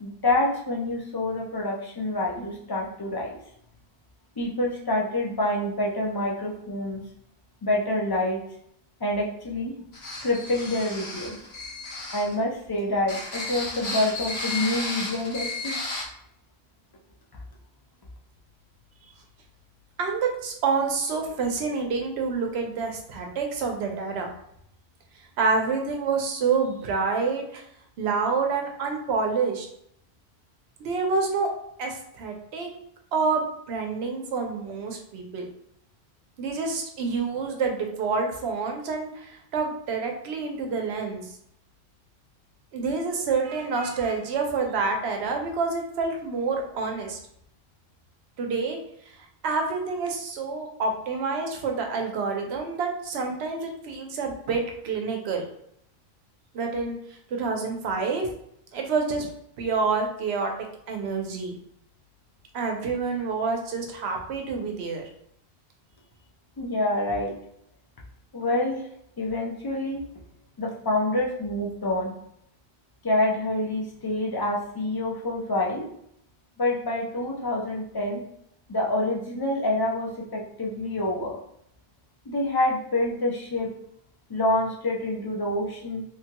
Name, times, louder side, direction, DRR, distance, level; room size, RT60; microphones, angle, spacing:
voice 1, 0.0-3.4 4.4-7.0 7.6-8.4 9.0-9.7 10.2-11.4 12.1-15.8 66.6-67.3 68.3-68.8 69.2-70.0 70.6-72.2 73.0-75.9 76.6-78.2 78.7-81.4 82.3-83.7 84.3-86.0, left 1 dB, 40° left, -3 dB, 0.3 m, -27 dB
sound 1, 9.9-12.3 13.0-16.0, left 3 dB, 75° left, 1.2 m, -33 dB
voice 2, 20.0-24.3 25.4-27.6 28.0-29.7 30.8-31.5 31.8-32.7 33.1-35.5 36.4-41.2 42.7-47.2 48.4-48.8 49.4-55.4 56.5-57.0 57.3-58.3 58.7-59.3 59.6-60.5 60.9-61.6 62.5-65.0, right 4 dB, 90° right, 3 dB, 0.9 m, -27 dB
3.2 x 2.2 x 2.8 m, 0.72 s
omnidirectional pair, 1.1 m